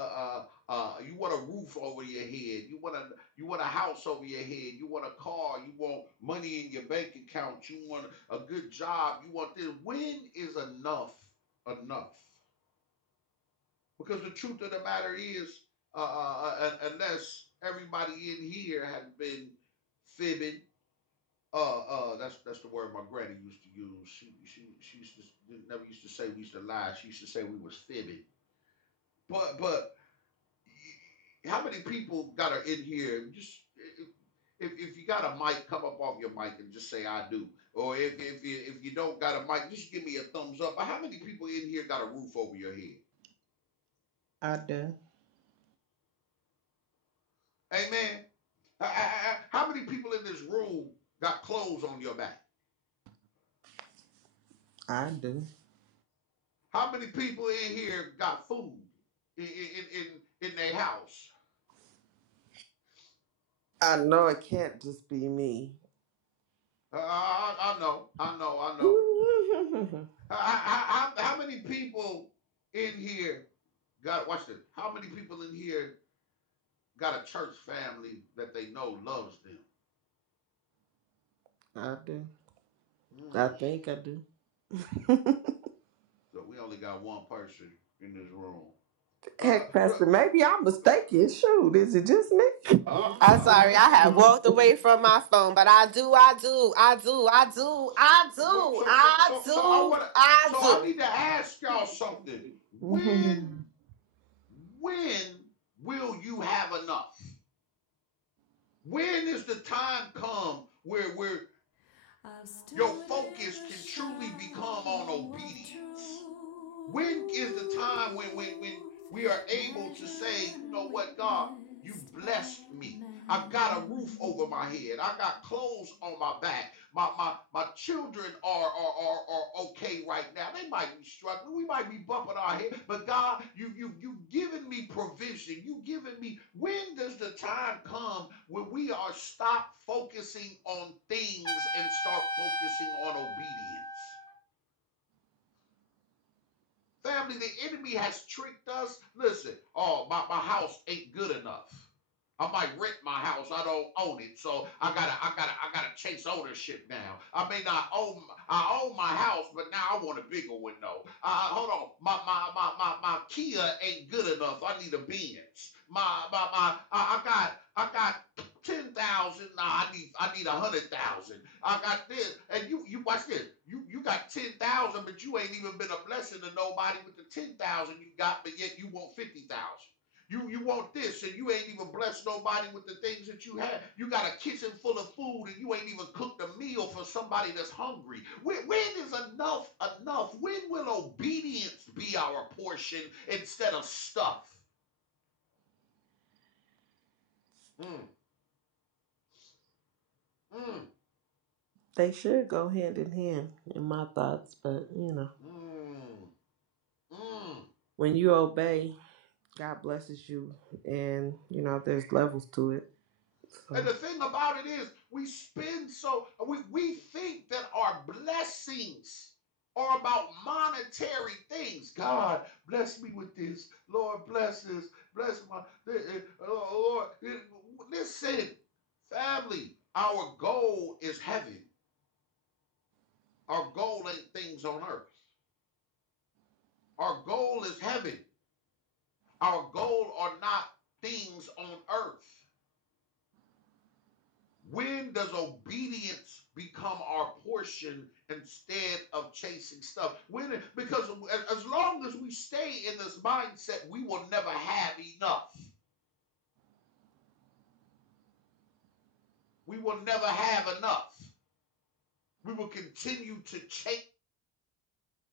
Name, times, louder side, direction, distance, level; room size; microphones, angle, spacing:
voice 1, 0.0-11.1 11.7-12.1 14.0-15.6 15.9-19.5 20.1-20.6 21.5-28.2 29.3-29.8 30.8-31.1 31.4-34.1 34.6-42.9 47.7-48.2 48.8-50.9 51.2-52.3 56.7-58.9 59.4-61.3 63.0-63.1 66.9-68.9 70.3-72.2 72.7-73.4 74.0-75.9 77.0-79.6 83.1-83.4 86.3-87.7 88.0-88.7 89.4-90.0 93.3-94.3 98.5-100.1 100.5-102.4 102.7-103.5 104.5-105.4 105.8-107.3 108.8-111.4 112.7-116.2 116.9-118.8 119.1-121.5 121.8-123.0 123.3-139.6 139.9-144.2 147.0-151.8 152.4-177.0 177.3-179.7 180.3-191.7 192.0-194.4 197.8-198.1 199.4-199.5 200.5-200.8 205.4-206.3 207.1-207.6 213.7-219.3 219.8-228.5 229.1-229.7 229.9-231.6 233.5-235.0 237.0-238.2 239.4-240.6 241.0-242.4 244.6-255.7 259.7-261.3 262.4-264.0, left 6 dB, 55° left, 1.4 m, -34 dB
voice 2, 44.4-45.0 53.7-53.8 54.9-55.5 62.5-62.6 63.8-65.8 68.8-70.1 81.8-82.3 83.3-84.2 84.7-85.5 89.4-92.5 93.2-93.5 94.0-94.2 102.8-103.6 201.9-203.5 203.7-204.4 204.6-205.3 208.0-209.1 209.6-212.8 213.5-213.9, right 14 dB, 85° right, 0.7 m, -27 dB
voice 3, 92.7-100.8, right 11 dB, 40° right, 0.4 m, -20 dB
sound 1, 111.9-125.6, left 13 dB, 70° left, 1.0 m, -43 dB
Trumpet, 141.5-144.3, left 1 dB, 10° left, 2.4 m, -34 dB
8.4 x 5.3 x 3.7 m
supercardioid pair, 70°, 38 cm